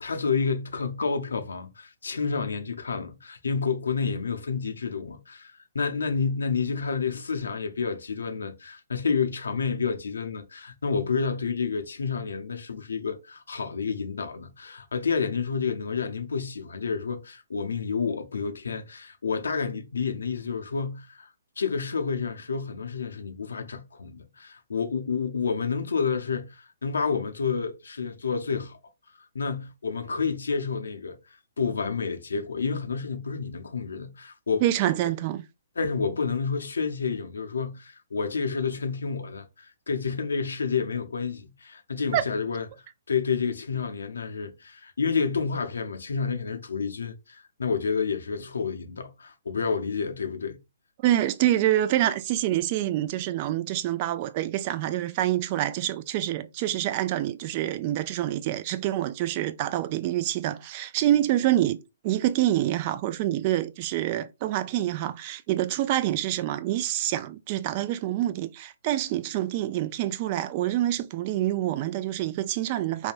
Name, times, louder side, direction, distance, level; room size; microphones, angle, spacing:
voice 1, 0.0-21.3 21.6-28.8 29.3-31.2 31.6-34.6 35.8-42.7 43.1-50.6, left 5 dB, 80° left, 0.6 m, -29 dB
voice 2, 34.6-35.4 42.1-42.2 51.0-61.8 62.0-73.1, right 13 dB, 40° right, 0.3 m, -26 dB
3.4 x 2.2 x 2.5 m
hypercardioid pair, 135°, 0 cm